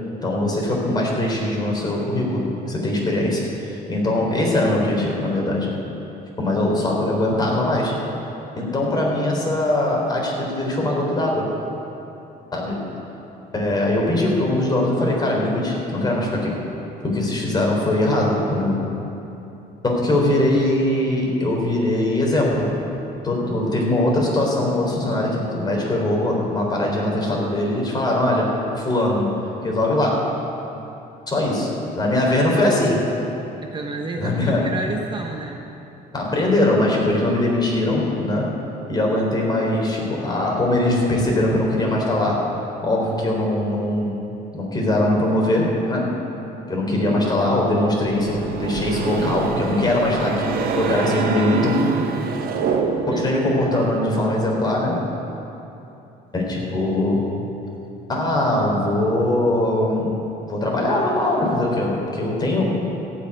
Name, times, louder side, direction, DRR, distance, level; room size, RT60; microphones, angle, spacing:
voice 1, 0.2-5.7 6.4-8.0 8.6-11.5 12.5-12.8 13.5-16.5 17.0-18.8 19.8-22.7 23.2-29.3 29.6-30.3 31.3-31.7 32.0-33.0 34.2-34.7 36.1-38.5 38.9-42.5 42.8-44.1 44.5-46.1 46.7-51.8 53.1-55.0 56.3-57.3 58.1-60.1 60.5-62.8, left 1 dB, 25° left, -2 dB, 3.8 m, -21 dB
voice 2, 33.6-35.7 53.1-53.2, right 3 dB, 30° right, 2 dB, 1.0 m, -30 dB
sound 1, 48.1-53.4, right 5 dB, 65° right, 1.3 m, -25 dB
15.0 x 6.3 x 9.6 m, 2.9 s
cardioid pair, 110°, 17 cm